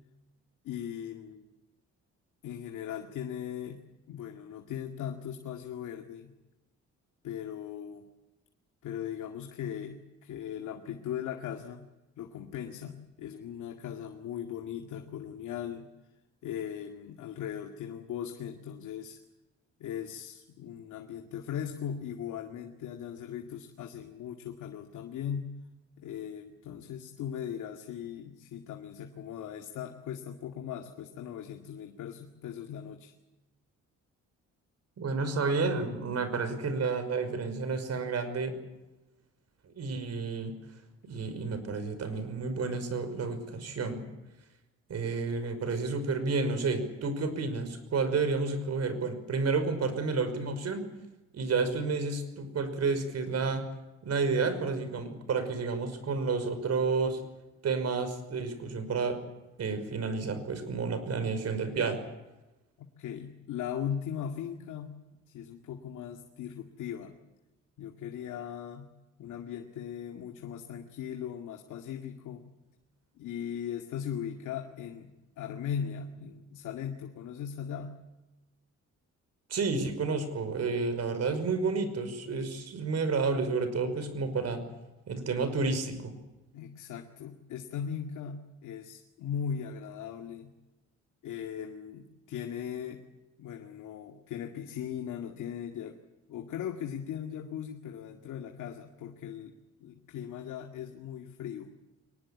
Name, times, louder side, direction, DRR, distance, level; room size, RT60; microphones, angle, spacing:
voice 1, 0.6-1.5 2.4-3.8 4.1-6.3 7.2-8.1 8.8-11.8 12.2-15.9 16.4-19.2 19.8-25.5 26.0-33.1 63.0-67.2 67.8-68.9 69.2-72.5 73.2-75.1 75.4-77.9 86.5-90.5 91.2-93.0 93.4-96.0 96.3-99.5 99.8-101.7, left 9 dB, 80° left, 4 dB, 2.2 m, -39 dB
voice 2, 35.0-38.5 39.8-40.6 41.0-44.0 44.9-50.9 51.3-53.6 54.0-57.2 57.6-59.2 59.6-62.0 79.5-84.6 85.1-86.1, right 4 dB, 55° right, 10 dB, 5.6 m, -30 dB
24.0 x 19.5 x 8.6 m, 1.0 s
cardioid pair, 90°, 30 cm